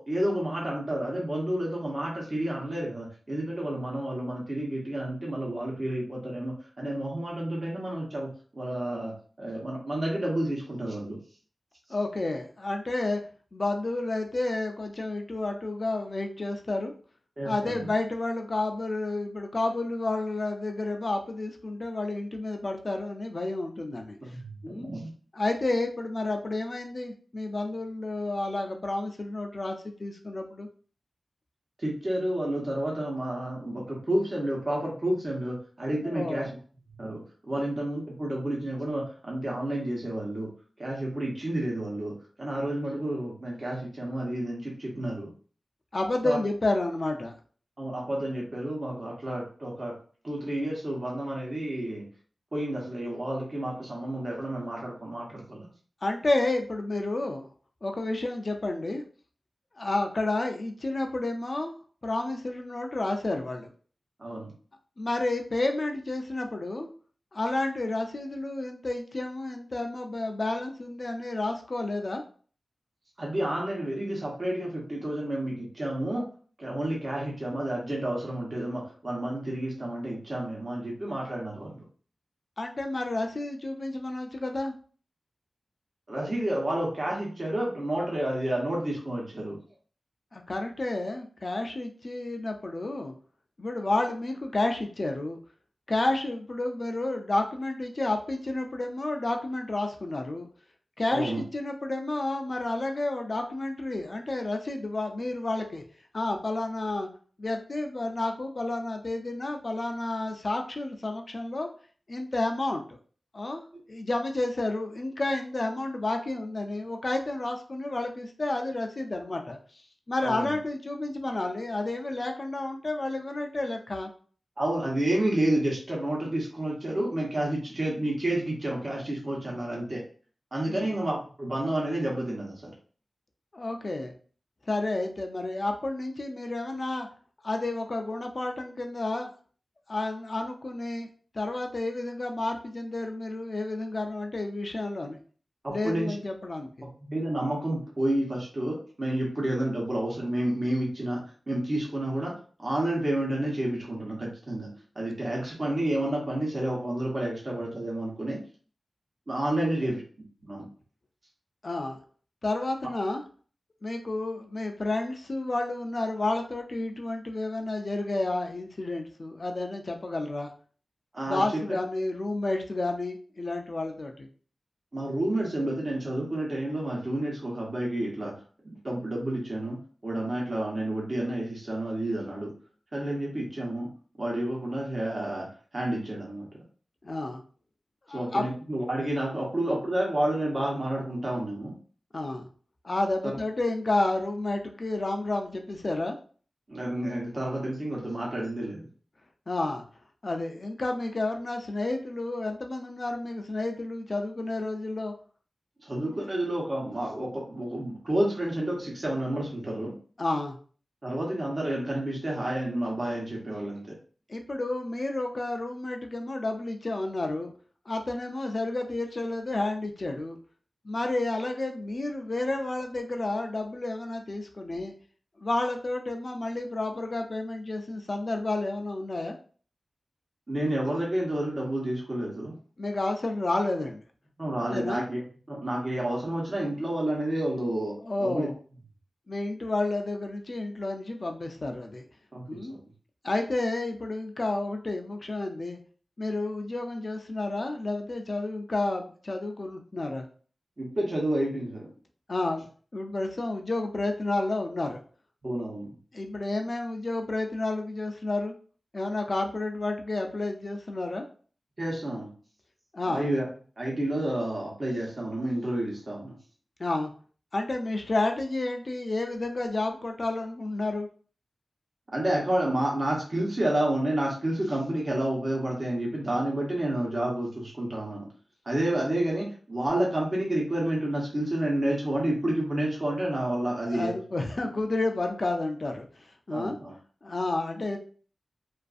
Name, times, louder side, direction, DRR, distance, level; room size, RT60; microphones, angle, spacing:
voice 1, 0.0-11.2 17.4-17.9 24.2-25.1 31.8-36.5 37.0-40.5 40.8-42.1 42.4-45.3 46.2-46.4 47.8-50.0 50.2-52.0 52.5-55.7 64.2-64.5 73.2-76.3 76.6-81.8 86.1-89.6 101.1-101.4 120.2-120.5 124.6-130.0 130.5-132.7 145.6-146.2 146.8-154.7 155.0-158.4 159.3-160.0 160.4-160.7 171.1-171.4 174.9-178.4 178.6-182.5 182.9-183.9 184.2-185.5 185.7-186.5 188.1-191.7 196.7-198.9 205.8-209.9 211.0-213.8 230.5-232.6 234.4-235.2 235.5-237.9 238.2-238.5 242.3-242.8 250.8-251.9 255.4-255.9 261.8-262.3 263.0-263.4 263.8-266.3 272.1-278.3 278.7-284.1 286.5-286.9, right 1 dB, 45° right, -3 dB, 0.9 m, -30 dB
voice 2, 11.9-13.2 13.5-16.9 17.4-24.2 24.6-24.9 25.3-30.7 36.0-36.5 45.9-47.3 56.0-57.5 57.8-59.0 59.8-61.7 62.0-63.7 65.0-66.9 67.3-72.2 82.6-84.7 90.3-93.1 93.6-95.4 95.9-100.5 101.0-105.8 106.1-107.1 107.4-111.7 112.1-113.0 113.3-113.6 113.9-119.8 120.1-124.1 130.7-130.9 133.5-134.1 134.7-137.1 137.4-139.3 139.9-141.1 141.3-145.2 145.7-146.7 159.6-159.9 161.6-162.0 162.4-163.2 163.8-170.5 171.3-174.3 187.0-187.4 188.1-188.5 192.1-192.5 192.8-196.2 199.5-199.8 200.2-205.1 210.2-210.6 214.3-217.5 217.9-220.4 220.8-224.9 225.4-229.4 232.8-234.0 234.6-235.0 238.0-238.6 239.3-242.1 242.5-242.7 243.2-245.8 246.2-250.3 252.3-252.7 252.9-255.0 256.1-258.5 258.9-261.2 262.9-263.3 266.8-267.1 267.5-271.1 283.8-286.8 287.2-288.0, left 2 dB, 50° left, 4 dB, 0.4 m, -30 dB
2.4 x 2.4 x 2.3 m, 0.42 s
wide cardioid pair, 70°, 0 cm